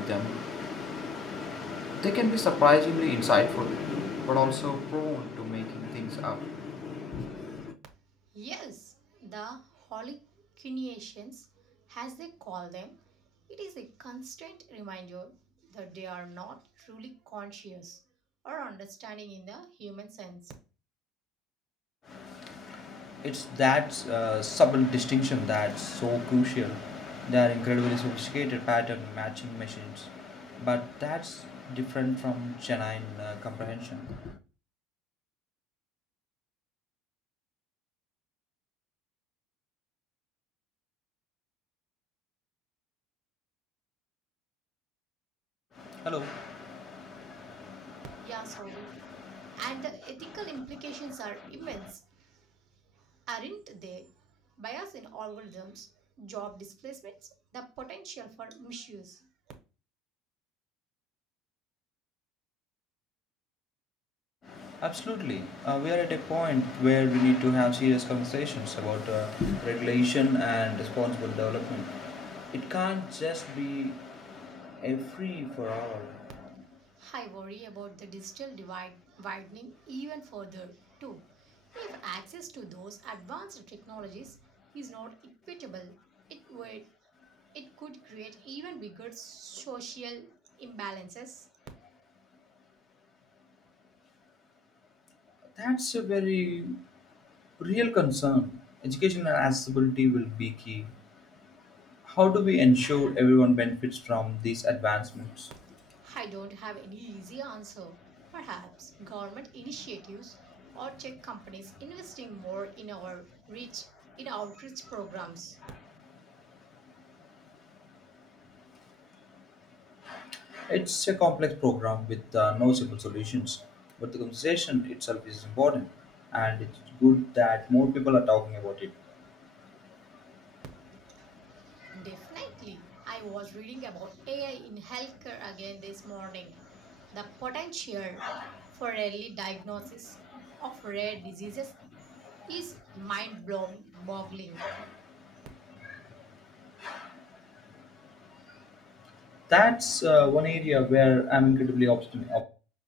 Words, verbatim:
them. They can be surprisingly insightful, but also prone to making things up. Yes, the hallucinations, as they call them, it is a constant reminder that they are not truly conscious or understanding in the human sense. It's that uh, subtle distinction that's so crucial. They are incredibly sophisticated pattern matching machines, but that's different from genuine uh, comprehension. Hello. Yeah, sorry. And the ethical implications are immense, aren't they? Bias in algorithms, job displacements, the potential for misuse. Absolutely. Uh, we are at a point where we need to have serious conversations about uh, regulation and responsible development. It can't just be a free for all. I worry about the digital divide widening even further too. If access to those advanced technologies is not equitable, it would it could create even bigger social imbalances. That's a very real concern. Education and accessibility will be key. How do we ensure everyone benefits from these advancements? I don't have any easy answer. Perhaps government initiatives or tech companies investing more in our reach in outreach programs. It's a complex program with uh, no simple solutions, but the conversation itself is important, and it's good that more people are talking about it. Definitely. I was reading about A I in healthcare again this morning. The potential for early diagnosis of rare diseases is mind boggling. That's uh, one area where I'm incredibly optimistic.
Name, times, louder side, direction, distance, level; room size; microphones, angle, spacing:
voice 1, 0.0-7.6 23.2-29.7 30.6-31.3 31.8-33.8 46.1-46.4 64.8-74.0 74.8-76.1 95.6-96.7 97.6-98.4 98.8-100.8 102.2-103.7 104.1-105.0 120.1-120.2 120.6-123.6 124.2-125.9 126.3-126.6 127.0-128.7 138.2-138.4 144.6-144.8 146.8-147.0 149.5-152.4, left 4 dB, 35° left, 0.5 m, -27 dB
voice 2, 8.3-10.2 10.6-13.1 13.5-15.3 15.6-18.0 18.4-20.5 48.2-52.5 52.9-54.1 54.6-55.9 56.2-57.1 57.5-59.3 76.5-84.4 84.7-85.1 85.5-86.0 86.3-86.8 87.5-90.3 90.6-91.5 106.0-108.0 108.3-113.8 114.2-115.6 130.7-131.3 131.6-138.3 138.8-140.2 140.6-141.7 142.5-144.6, right 6 dB, 60° right, 0.7 m, -41 dB
4.6 x 2.2 x 2.7 m
supercardioid pair, 105°, 0 cm